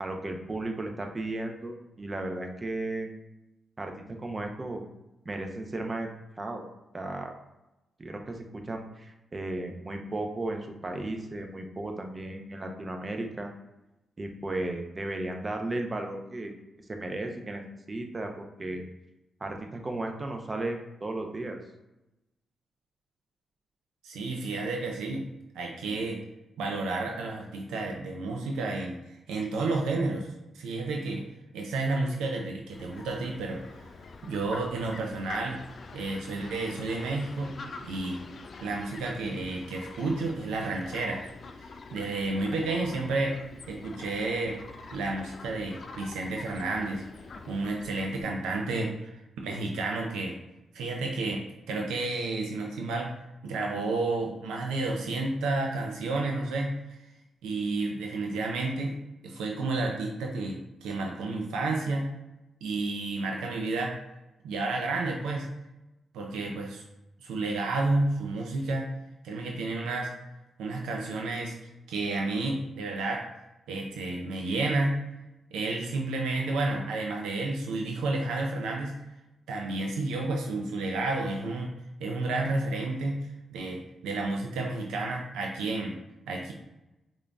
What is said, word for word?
a lo que el público le está pidiendo y la verdad es que artistas como estos merecen ser más escuchados. O sea, yo creo que se escuchan eh, muy poco en sus países, muy poco también en Latinoamérica y pues deberían darle el valor que, que se merece, que necesita, porque artistas como estos no salen todos los días. Sí, fíjate que sí, hay que valorar a los artistas de, de música en, en todos los géneros. Fíjate que esa es la música que te, que te gusta a ti, pero yo en lo personal eh, soy de, soy de México y la música que, que escucho es la ranchera. Desde muy pequeño siempre escuché la música de Vicente Fernández, un excelente cantante mexicano que, fíjate que creo que, si no estoy mal, grabó más de doscientas canciones, no sé, y definitivamente fue como el artista que, que marcó mi infancia y marca mi vida ya ahora grande, pues, porque pues su legado, su música, créeme que tiene unas, unas canciones que a mí de verdad este, me llenan. Él simplemente, bueno, además de él, su hijo Alejandro Fernández también siguió pues su, su legado, es un, es un gran referente de, de la música mexicana aquí en, aquí.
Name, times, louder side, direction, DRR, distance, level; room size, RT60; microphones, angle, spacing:
voice 1, 0.0-3.1 3.8-4.8 5.2-6.1 6.4-6.6 6.9-7.3 8.0-13.5 14.2-16.5 16.9-17.6 17.9-18.8 19.4-21.6, right 2 dB, 35° right, 3 dB, 0.6 m, -35 dB
voice 2, 24.0-25.2 25.6-26.2 26.6-29.0 29.3-31.2 31.5-33.6 34.2-35.6 35.9-37.5 37.8-38.2 38.6-41.2 41.9-43.4 43.7-44.6 44.9-47.0 47.5-50.4 50.7-51.4 51.7-53.1 53.4-57.0 57.4-58.9 59.2-62.1 62.6-63.9 64.4-65.5 66.1-66.8 67.2-68.9 69.2-70.1 70.6-71.6 71.9-73.2 73.7-75.0 75.5-78.9 79.5-81.7 82.0-86.0 86.3-86.5, right 2 dB, 80° right, 0 dB, 0.4 m, -31 dB
Fowl, 32.7-48.2, left 4 dB, 55° left, 0.3 m, -45 dB
4.9 x 2.5 x 2.3 m, 0.96 s
hypercardioid pair, 40°, 0 cm